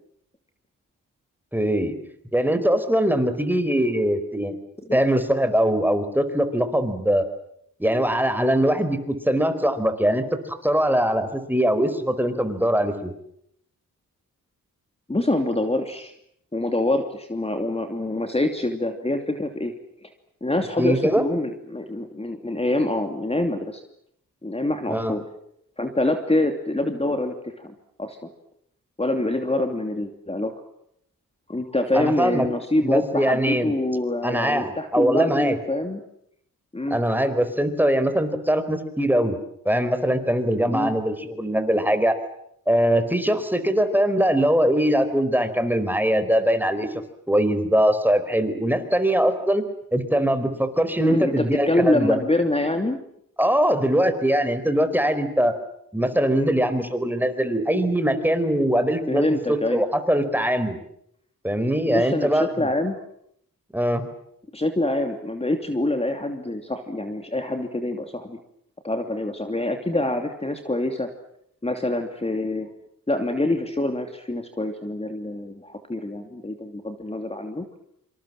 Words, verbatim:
اوكي، يعني انت اصلا لما تيجي ت- يعني تعمل صاحب او او تطلق لقب، يعني على على ان واحد يكون تسميه واحد صاحبك، يعني انت بتختاره على على اساس ايه، او ايه الصفات اللي انت بتدور عليه فيه؟ بص انا ما بدورش وما دورتش وما وما, وما سعيتش في ده. هي الفكره في ايه؟ ان انا صحابي روتين اصلا كلهم كده. من, من, من, من ايام اه من ايام المدرسه، من ايام ما احنا اطفال. اه. فانت لا بت... لا بتدور ولا بتفهم اصلا، ولا بيبقى ليك غرض من العلاقه. انت انا فاهم فاهمك نصيب بس هوب حبيته، يعني انا عارف ارتحت أو والله ودي معاك. فاهم. انا مم. معاك بس انت يعني مثلا انت بتعرف ناس كتير قوي، فاهم؟ مثلا انت نازل جامعه، مم. نازل شغل، نازل حاجه، آه في شخص كده فاهم، لا اللي هو ايه، لا تقول ده هيكمل معايا، ده باين عليه شخص كويس، ده صاحب حلو، وناس تانية اصلا انت ما بتفكرش ان انت مم. انت تديها بتتكلم لما الكلام. كبرنا يعني. اه دلوقتي يعني انت دلوقتي عادي، انت مثلا نازل يا عم شغل، نازل اي مكان وقابلت ناس فهمتك بالصدفه ايوه. وحصل تعامل، فاهمني؟ يعني بص انت انا بشكل بقى. عام، اه. بشكل عام ما بقتش بقول على اي حد صاحبي. يعني مش اي حد كده يبقى صاحبي اتعرف عليه يبقى صاحبي. يعني اكيد عرفت ناس كويسه مثلا في، لا مجالي في الشغل ما عرفتش فيه ناس كويسه، مجال حقير يعني بعيدا بغض النظر عنه.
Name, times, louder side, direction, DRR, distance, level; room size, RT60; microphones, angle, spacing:
voice 1, 1.5-1.9 2.3-4.6 4.9-7.2 7.8-10.2 10.6-13.1 20.8-21.3 24.9-25.1 31.9-32.5 32.8-33.7 34.2-35.6 36.9-39.4 39.6-42.2 42.7-47.0 47.3-49.6 49.9-52.2 53.4-55.5 55.9-60.8 61.4-62.7 63.7-64.0, equal, 5° right, 10 dB, 4.5 m, -22 dB
voice 2, 15.1-16.1 16.5-19.7 20.4-23.8 24.4-25.2 25.8-27.7 28.0-28.3 29.0-30.5 31.5-36.0 36.7-37.0 40.7-40.9 51.0-53.0 56.3-56.5 59.1-59.8 61.9-63.0 64.5-68.4 68.8-71.1 71.6-72.7 73.1-77.7, left 1 dB, 20° left, 6 dB, 2.8 m, -25 dB
26.5 x 26.5 x 7.6 m, 0.73 s
cardioid pair, 85°, 34 cm